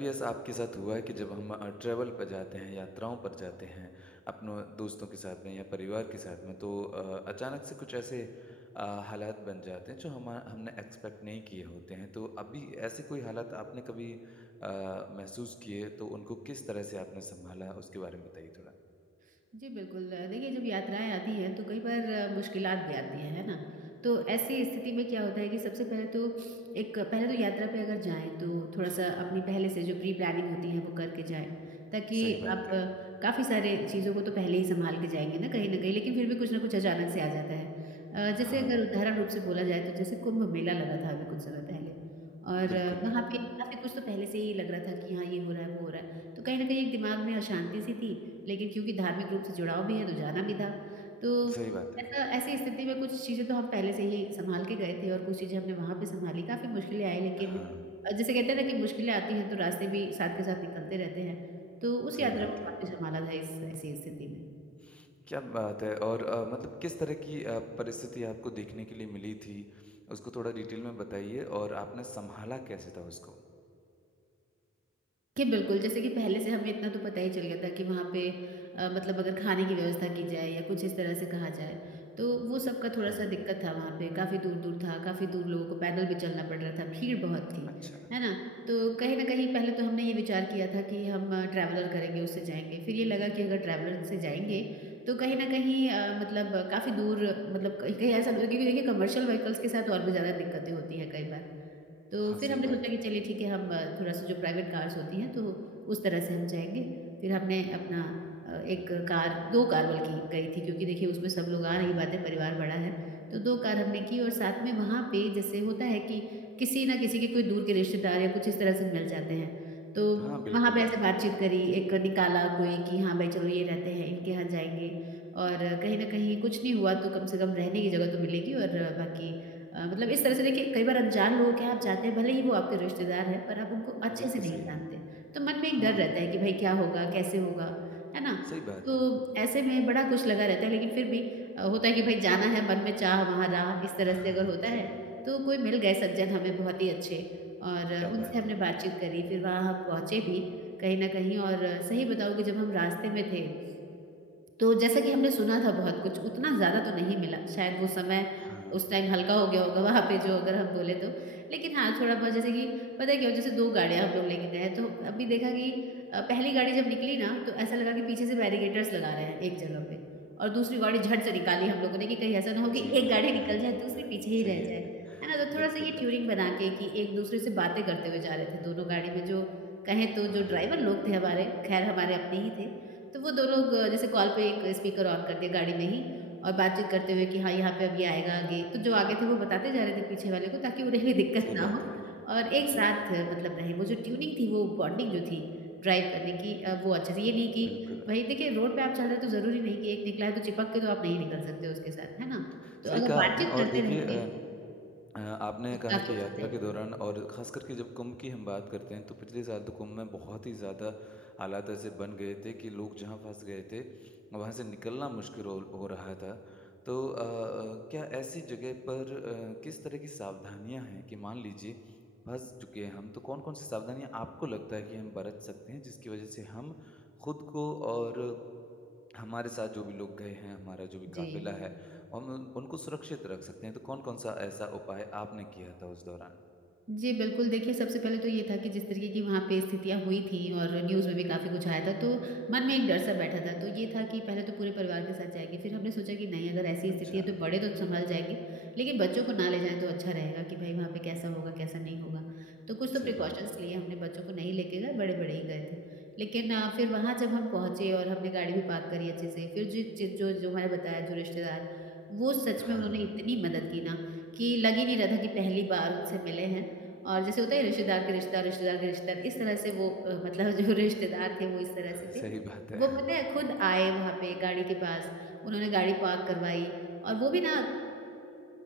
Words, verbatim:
Yes आपके साथ हुआ है कि जब हम अ, ट्रैवल पर जाते हैं, यात्राओं पर जाते हैं, अपनों दोस्तों के साथ में या परिवार के साथ में, तो अ, अचानक से कुछ ऐसे अ, हालात बन जाते हैं जो हम हमने एक्सपेक्ट नहीं किए होते हैं। तो अभी ऐसे कोई हालात आपने कभी अ, महसूस किए, तो उनको किस तरह से आपने सँभाला, उसके बारे में बताइए थोड़ा? जी, बिल्कुल। अ, देखिए जब यात्राएँ आती हैं तो कई बार मुश्किलात भी आती हैं, है ना? तो ऐसी स्थिति में क्या होता है कि सबसे पहले तो एक पहले तो यात्रा पे अगर जाएँ तो थोड़ा-सा अपनी पहले से जो प्री प्लानिंग होती है वो करके जाएँ, ताकि सही बात है। आप काफ़ी सारे चीज़ों को तो पहले ही सँभाल के जाएँगे ना कहीं न कहीं, लेकिन फिर भी कुछ न कुछ अचानक से आ जाता है। अ, जैसे अगर हाँ, उदाहरण रूप से बोला जाए तो जैसे कुंभ मेला लगा था अभी कुछ समय पहले और अ, बिल्कुल। वहाँ पे काफ़ी कुछ तो पहले से ही लग रहा था कि हाँ, ये हो रहा है, वो हो रहा है। तो कहीं न कहीं एक दिमाग में अशांति सी थी, लेकिन क्योंकि धार्मिक रूप से जुड़ाव भी है तो जाना भी था। तो सही बात है। ऐसा ऐसी स्थिति में कुछ चीज़ें तो हम पहले से ही सँभाल के गए थे और कुछ चीज़ें हमने वहाँ पे सँभाली। काफ़ी मुश्किलें आई लेकिन हाँ, अ, जैसे कहते हैं ना कि मुश्किलें आती हैं तो रास्ते भी साथ के साथ निकलते रहते हैं। तो उस सही यात्रा को बात है। काफ़ी सँभाला था इस ऐसी स्थिति में। क्या बात है! और अ, मतलब किस तरह की अ, परिस्थिति आपको देखने के लिए मिली थी? उसको थोड़ा डिटेल में बताइए और आपने सँभाला कैसे था उसको? कि बिल्कुल, जैसे कि पहले से हमें इतना तो पता ही चल गया था कि वहाँ पे अ, मतलब अगर खाने की व्यवस्था की जाए या कुछ इस तरह से कहा जाए, तो वो सब का थोड़ा-सा हाँ, दिक्कत था वहाँ पे। काफ़ी दूर-दूर था, काफ़ी दूर लोगों को पैदल भी चलना पड़ रहा था, भीड़ बहुत थी, अच्छा। है ना? तो कहीं न कहीं पहले तो हमने ये विचार किया था कि हम ट्रैवलर करेंगे, उससे जाएँगे। फिर ये लगा कि अगर ट्रैवलर से जाएँगे, तो कहीं न कहीं अ, मतलब काफ़ी दूर मतलब कहीं कहीं ऐसा क्योंकि देखिए कमर्शियल व्हीकल्स के साथ और भी ज़्यादा दिक्कतें होती हैं कई बार। तो हाँ, फिर सही हमने सोचा बात कि है। चलिए ठीक है हम थोड़ा-सा जो प्राइवेट कार्स होती हैं तो उस तरह से हम जाएँगे। फिर हमने अपना अ, एक कार दो कार बल्कि गई थी क्योंकि देखिए उसमें सब लोग आ रही बात है, परिवार बड़ा है। तो दो कार हमने की और साथ में वहाँ पे जैसे होता है कि किसी न किसी के कोई दूर के रिश्तेदार या कुछ इस तरह से मिल जाते हैं। तो हाँ, वहाँ पे बिल्कुल। ऐसे बातचीत करी, एक निकाला कोई कि हाँ भाई चलो ये रहते हैं, इनके यहाँ जाएँगे और कहीं न कहीं कुछ नहीं हुआ तो कम से कम रहने की जगह तो मिलेगी और बाकी अ, मतलब इस तरह से देखिए कई बार अनजान लोगों के यहाँ आप जाते हैं, भले ही वो आपके रिश्तेदार हैं, पर आप उनको अच्छे से बिल्कुल नहीं सही है। जानते। तो मन में एक डर हाँ, रहता है कि भाई क्या होगा, कैसे होगा, है ना? सही बात है। तो ऐसे में बड़ा कुछ लगा रहता है, लेकिन फिर भी अ, होता है कि भाई जाना है, मन में चाह वहाँ राह, इस तरह से अगर होता है, जी, तो कोई मिल गए सज्जन हमें बहुत ही अच्छे और अ, क्या उनसे बात हमने है! बातचीत करी, फिर वहाँ हम पहुँचे भी कहीं न कहीं और अ, सही बताऊँ कि जब हम रास्ते में थे तो जैसा कि हमने सुना था बहुत कुछ, उतना ज़्यादा तो नहीं मिला। शायद वो समय हाँ, उस टाइम हल्का हो गया होगा वहाँ पे जो अगर हम बोले तो। लेकिन हाँ, थोड़ा बहुत जैसे कि पता है क्या हुआ जैसे दो गाड़ियाँ हम लोग लेके गए तो अभी देखा कि अ, पहली गाड़ी जब निकली ना तो ऐसा लगा कि पीछे से बैरिकेड्स लगा रहे हैं एक जगह पे और दूसरी गाड़ी झट से निकाली हम लोगों ने कि कहीं ऐसा ना हो कि जी एक हाँ, गाड़ी निकल जाए, दूसरी पीछे ही रह सही है। जाए। है ना? तो थोड़ा-सा ये बिल्कुल, ट्यूनिंग बना के कि एक-दूसरे से बातें करते हुए जा रहे थे दोनों गाड़ी में जो कहें तो जो ड्राइवर लोग थे हमारे, ख़ैर हमारे अपने ही थे। तो वो दो लोग अ, जैसे कॉल पे एक स्पीकर ऑन कर दिया गाड़ी में ही और बातचीत करते हुए कि हाँ, यहाँ पे अब ये आएगा आगे। तो जो आगे थे वो बताते जा रहे थे पीछे वाले को ताकि उन्हें भी दिक्कत सही ना हो बात है। और एक साथ अ, मतलब रहे। वो जो ट्यूनिंग थी, वो बॉन्डिंग जो थी ड्राइव करने की अ, वो अच्छे से ये नहीं कि बिल्कुल, भई देखिए रोड पे आप चल रहे हो तो ज़रूरी नहीं कि एक निकला है तो चिपक के तो आप नहीं निकल सकते उसके साथ, है ना? तो सही अगर कहा आपने बातचीत और करते देखिए रहेंगे अ अ, आपने तो कहा क्या कि कुछ यात्रा के चलेगा। दौरान और ख़ास करके जब कुंभ की हम बात करते हैं, तो पिछले साल तो कुंभ में बहुत ही ज़्यादा हालात ऐसे बन गए थे कि लोग जहाँ फँस गए थे, वहाँ से निकलना मुश्किल हो हो रहा था। तो अ अ, क्या ऐसी जगह पर अ, किस तरह की सावधानियाँ हैं कि मान लीजिए फँस चुके हैं हम, तो कौन-कौन सी सावधानियाँ आपको लगता है कि हम बरत सकते हैं, जिसकी वजह से हम खुद को और हमारे साथ जो भी लोग गए हैं, हमारा जो भी जी। काफ़िला है, हम उन उनको सुरक्षित रख सकते हैं। तो कौन-कौन सा ऐसा उपाय आपने किया था उस दौरान? जी, बिल्कुल। देखिए, सबसे पहले तो ये था कि जिस तरीके की वहाँ पे स्थितियाँ हुई थी और न्यूज़ में भी काफ़ी कुछ आया था, तो मन में एक डर-सा बैठा था। तो ये था कि पहले तो पूरे परिवार के साथ जाएँगे, फिर हमने सोचा कि नहीं, अगर ऐसी स्थिति है, अच्छा, तो बड़े तो सँभल जाएँगे, लेकिन बच्चों को ना ले जाएँ, तो अच्छा रहेगा कि भई, वहाँ पे कैसा होगा, कैसा नहीं होगा। तो कुछ तो सही बात है। प्रिकॉशंस लिए हमने, बच्चों को नहीं लेके गए, बड़े-बड़े ही गए थे। लेकिन अ, फिर वहाँ जब हम पहुँचे और हमने गाड़ी भी पार्क करी अच्छे से, फिर जि जि जो जो मैंने बताया, जो रिश्तेदार, वो सच में उन्होंने हाँ, इतनी मदद की ना, कि लग ही नहीं रहा था कि पहली बार उनसे मिले हैं और जैसे होता है रिश्तेदार के रिश्तेदार, रिश्तेदार के रिश्तेदार, इस तरह से वो अ, मतलब जो रिश्तेदार थे वो इस तरह से थे। सही बात है। वो पता है खुद आए वहाँ पे गाड़ी के पास, उन्होंने गाड़ी पार्क करवाई और वो भी ना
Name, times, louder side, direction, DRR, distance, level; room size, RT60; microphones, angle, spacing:
voice 1, 0.0-18.7 32.1-32.8 38.4-38.8 42.6-43.1 51.4-52.1 57.4-57.9 62.1-62.5 64.8-73.4 83.0-83.3 87.8-88.0 102.2-102.8 111.7-112.0 120.2-120.9 134.1-134.7 135.7-136.1 138.4-139.0 144.1-145.0 148.0-148.5 158.4-158.8 172.8-173.0 173.7-174.0 174.4-174.7 175.1-176.0 180.3-180.7 191.4-192.0 192.7-192.8 197.6-198.0 202.6-204.4 205.1-221.7 222.3-228.4 229.1-236.4 247.0-247.3 253.0-253.3 262.6-263.1 271.9-272.9, left 1 dB, 5° left, 8 dB, 0.5 m, -40 dB
voice 2, 19.6-23.6 24.0-31.5 31.9-32.9 33.2-37.7 38.1-42.0 42.4-43.2 43.6-46.0 46.4-48.2 48.5-50.7 51.2-51.5 52.1-57.6 58.0-61.4 61.8-64.5 75.4-78.3 78.7-81.8 82.2-87.7 88.1-88.4 88.7-94.6 95.1-101.4 102.1-105.5 105.9-106.9 107.2-108.1 108.4-112.9 113.3-116.2 116.6-119.5 119.9-124.9 125.3-129.3 129.7-135.0 135.3-137.7 138.1-138.4 138.9-141.2 141.6-144.9 145.3-147.2 147.6-150.4 150.8-153.5 154.6-158.4 158.7-165.7 166.1-170.0 170.4-174.8 175.2-179.5 179.8-182.7 183.1-186.1 186.4-191.8 192.2-195.4 195.8-197.7 198.0-202.4 202.8-203.3 203.6-204.2 205.9-206.5 231.1-231.5 236.9-252.2 252.7-255.6 256.2-261.6 262.1-264.0 264.4-266.6 267.0-272.2 272.7-275.0 275.4-276.7 277.0-277.7, right 2 dB, 40° right, 6 dB, 0.7 m, -30 dB
10.0 x 6.6 x 8.2 m, 2.7 s
head